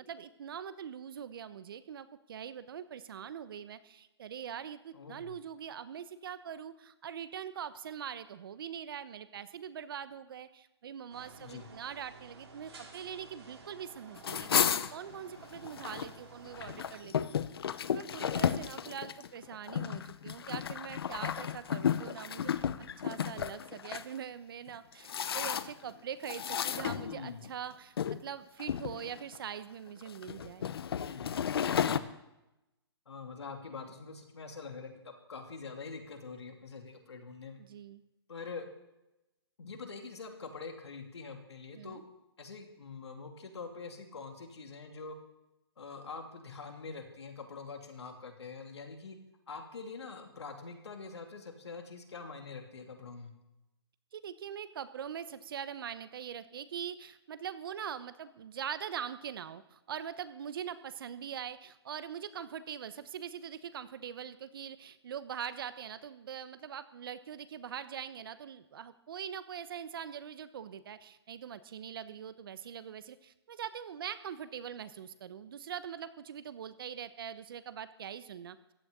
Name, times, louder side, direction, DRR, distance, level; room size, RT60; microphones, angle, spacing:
voice 1, 0.0-17.3 17.9-22.5 23.0-30.7 37.6-38.0 41.7-42.0 54.1-78.6, right 8 dB, 55° right, 14 dB, 1.1 m, -43 dB
voice 2, 4.9-5.3 11.4-11.6 27.0-27.5 30.9-31.3 31.7-32.1 33.1-37.6 38.3-38.7 39.6-42.0 42.4-45.2 45.8-49.2 49.5-53.3, left 4 dB, 80° left, 4 dB, 2.8 m, -45 dB
sound 1, 11.1-17.0, right 3 dB, 75° right, 4.8 m, -53 dB
sound 2, 14.2-16.1 16.5-24.1 24.7-25.9 26.3-27.5 28.0-28.2 28.6-29.4 30.0-32.0, left 8 dB, 65° left, 0.8 m, -33 dB
15.0 x 6.5 x 9.7 m, 0.96 s
hypercardioid pair, 145°, 14 cm